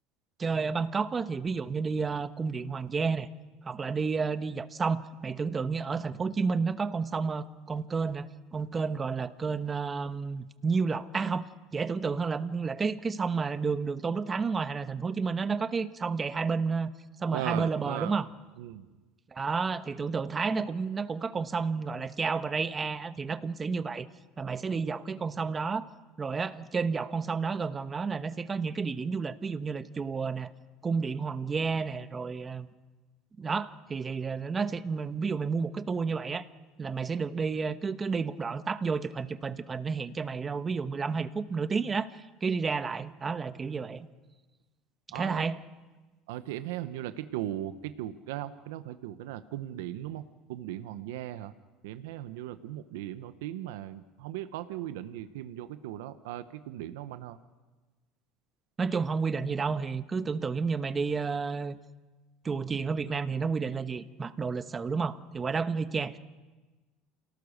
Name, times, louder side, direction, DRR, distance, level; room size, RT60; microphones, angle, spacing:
voice 1, 0.4-3.3 3.6-16.9 17.2-18.3 19.3-24.1 24.4-25.9 26.2-30.5 30.8-32.7 33.4-36.5 36.8-44.0 45.1-45.6 58.8-61.8 62.4-66.2, right 5 dB, 25° right, 11 dB, 1.2 m, -31 dB
voice 2, 17.3-18.1 18.6-18.9 45.1-45.5 46.3-51.5 51.8-57.4, right 13 dB, 85° right, 11 dB, 1.0 m, -38 dB
28.0 x 18.5 x 6.7 m, 1.3 s
supercardioid pair, 105°, 0 cm